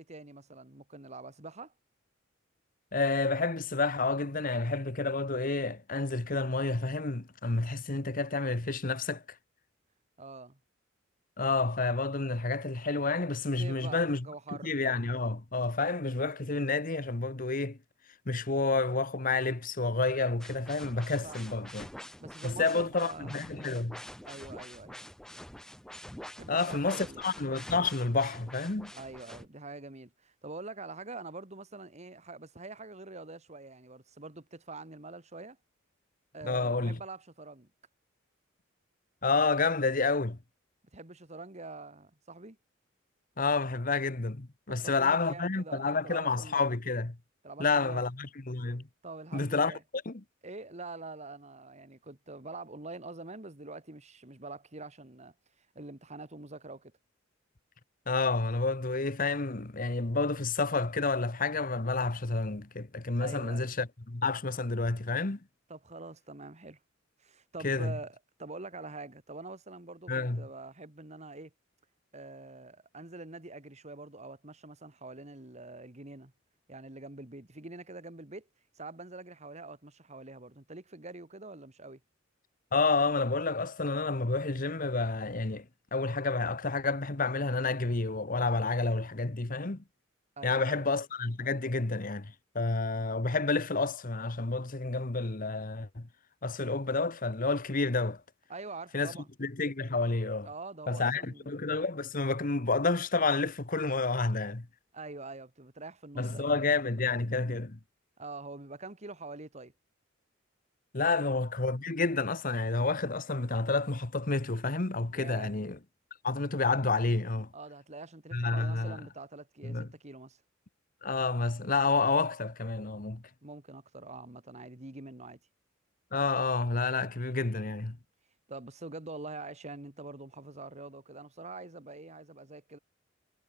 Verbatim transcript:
ايه تاني مثلا ممكن نلعبها؟ سباحة. أه بحب السباحة اه جدا، يعني بحب كده برضو ايه انزل كده المية، فاهم؟ اما تحس ان انت كده بتعمل الفيش لنفسك. اه. اه فبرضه من الحاجات الحلوة يعني، بس مش الصيف مش بقى بن- مش والجو بروح حر. كتير يعني، اه اه فاهم، مش بروح كتير النادي عشان برضه ايه مشوار واخد معايا لبس واغير وكده، فاهم؟ بكسل فاهمك. برضه يعني. بس في بس هي برضه المصيف طبعا من آه، الحاجات الحلوة. ايوه ايوه ايوه. اه في المصيف المصيف. طبعا ما بطلعش من البحر، فاهم؟ ايوه ايوه دي حاجه جميله. طب اقول لك على حاجه، انا برضو مثلا ايه ح... بس هي حاجه غير رياضيه شويه يعني برضو، بس برضو بتدفع عني الملل شويه. اه أه قول بحب لي. العب شطرنج. اه جامدة دي قوي. بتحب الشطرنج يا صاحبي؟ اه بحبها جدا، بس طب قول لي بلعبها، كام فاهم؟ كده، ولا بلعبها كده مع بتلعبهاش اصحابي اونلاين؟ كده. بتلعبهاش لا ما اونلاين؟ بلعبهاش اونلاين. طب انت الحمد بتلعبها لله. اونلاين؟ ايه لا لا لا انا يعني كنت بلعب اونلاين اه زمان، بس دلوقتي مش مش بلعب كتير عشان آه، الامتحانات والمذاكره وكده. اه انا برضه ايه فاهم، يعني برضه في السفر كده ولا في حاجة ب- بلعب شطرنج كده، لكن مثلا ما ايوه ايوه. انزلش ما بلعبش مثلا دلوقتي، فاهم؟ طب خلاص تمام حلو. طب كده. آه، طب اقول لك على حاجه، طب انا مثلا برضو كنت اه بحب ان انا ايه آه، انزل النادي اجري شويه برضو، او اتمشى مثلا حوالين ال- الجنينه. يعني اللي جنب البيت دي، في جنينه كده جنب البيت، ساعات بنزل اجري حواليها او اتمشى حواليها برضو. انت ليك في الجري وكده ولا مش قوي؟ اه اه ما انا بقول لك اصلا ان انا لما بروح الجيم ب... يعني اول حاجه بقى اكتر حاجه بحب اعملها ان انا اجري و- والعب على العجله والحاجات دي، فاهم؟ يعني ايوه بحب ايوه. اصلا الحاجات دي جدا يعني. ف... وبحب الف القصر عشان برضه ساكن جنب ال- قصر القبه دوت، فاللي هو الكبير دوت. ايوه عارفه في ناس طبعا. بتجري حواليه اه. اه ده هو فساعات اصلا. برضه كده اروح، بس ما, بك... ما بقدرش طبعا الف كل مره واحده يعني. ايوه ايوه بت- بتريح في النص بس هو اكيد. جامد يعني كده كده. اه هو بيبقى كام كيلو حواليه طيب؟ لا ده هو هو كبير جدا اصلا يعني، ده هو واخد اصلا بتاع ثلاث محطات مترو، فاهم؟ او كده ياه. يعني. محطات مترو بيعدوا عليه اه. اه ده هتلاقيه عشان تلف حواليه مثلا اه بتاع تلات كي... ستة كيلو مثلا. آه، مثلا لا او او اكتر كمان اه ممكن. ممكن اكتر اه، عامه عادي دي يجي منه عادي. اه اه لا لا كبير جدا يعني. طب بس بجد والله عايش يعني، انت برضو محافظ على الرياضه وكده. انا بصراحه عايز ابقى ايه، عايز ابقى زيك كده.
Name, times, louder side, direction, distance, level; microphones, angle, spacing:
voice 1, 0.0-1.7 10.2-10.6 13.6-14.8 21.2-21.5 22.2-23.4 24.3-25.0 26.3-27.2 28.9-35.6 36.3-37.7 40.9-42.6 44.7-46.7 47.4-48.1 49.0-49.8 50.4-56.9 63.2-63.8 65.7-66.8 67.2-71.5 72.1-76.3 76.7-78.5 78.8-82.0 90.4-90.9 98.5-99.3 100.4-101.5 104.9-106.6 108.2-109.7 115.1-115.5 117.5-120.4 123.4-125.4 128.5-132.8, right 3 dB, 35° right, 2.2 m, -45 dB
voice 2, 2.9-9.2 11.4-14.3 14.6-17.8 18.3-21.9 22.4-24.0 26.5-28.9 36.4-37.0 39.2-40.4 43.4-47.2 47.6-48.9 49.3-49.7 50.0-50.2 58.1-65.4 67.6-68.0 70.1-70.5 82.7-85.6 85.9-89.8 90.4-96.1 96.4-98.2 98.9-99.1 99.4-100.5 100.9-104.7 106.2-107.8 110.9-115.8 116.2-117.5 118.3-119.0 119.6-119.9 121.0-123.2 126.1-128.0, left 3 dB, 45° left, 1.2 m, -29 dB
sound 1, 20.4-29.5, equal, 5° left, 2.4 m, -47 dB
head